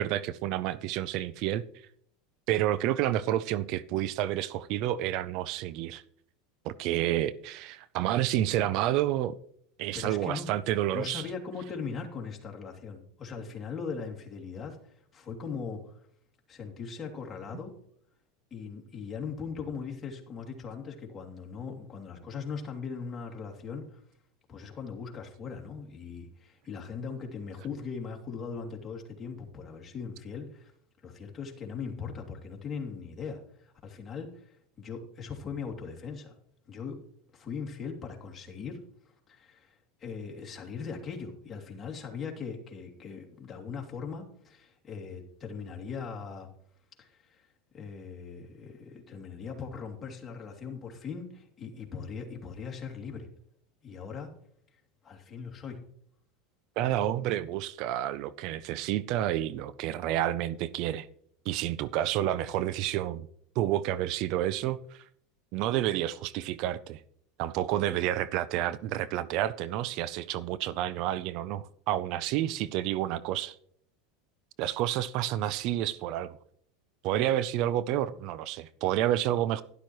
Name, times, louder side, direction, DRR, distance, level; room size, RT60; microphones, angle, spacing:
voice 1, 0.0-1.6 2.5-6.0 6.6-9.3 9.8-11.2 56.8-61.1 61.5-63.3 63.6-65.0 65.5-67.0 67.4-73.6 74.6-76.4 77.0-79.6, right 13 dB, 60° right, 17 dB, 0.5 m, -29 dB
voice 2, 9.9-10.5 10.9-16.1 16.5-17.8 18.5-24.0 24.5-30.7 31.0-36.3 36.7-37.0 37.3-46.5 47.0-47.5 47.7-53.3 53.8-54.3 55.0-55.8, left 5 dB, 25° left, 0 dB, 2.7 m, -40 dB
11.5 x 11.5 x 3.1 m, 0.65 s
hypercardioid pair, 95°, 0 cm